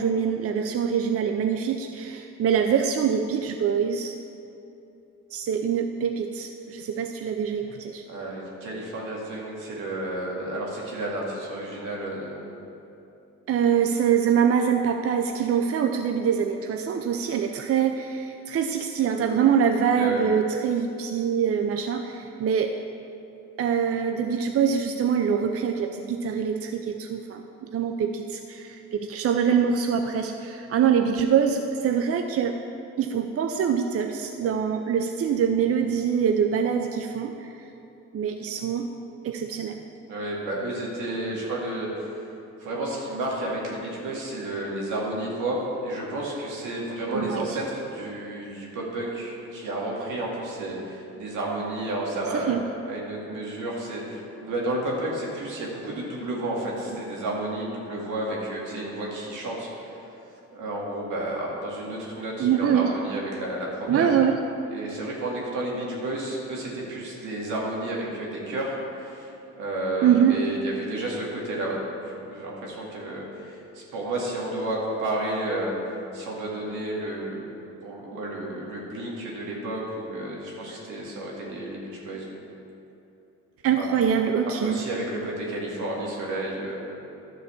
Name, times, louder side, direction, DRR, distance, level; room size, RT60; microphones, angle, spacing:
voice 1, 0.0-4.1 5.3-8.0 13.5-22.8 23.6-32.6 33.0-37.5 38.1-38.8 39.2-39.8 47.1-47.6 52.3-52.6 62.4-62.9 63.9-64.4 70.0-70.4 83.6-84.8, right 7 dB, 50° right, 5 dB, 0.6 m, -24 dB
voice 2, 8.1-12.4 19.8-20.3 40.0-42.0 42.6-60.0 60.5-64.1 64.6-75.8 76.1-77.5 77.8-82.3 83.7-83.8 84.4-86.8, right 1 dB, 85° right, -3 dB, 2.2 m, -31 dB
12.0 x 4.1 x 7.2 m, 2.8 s
cardioid pair, 90°, 30 cm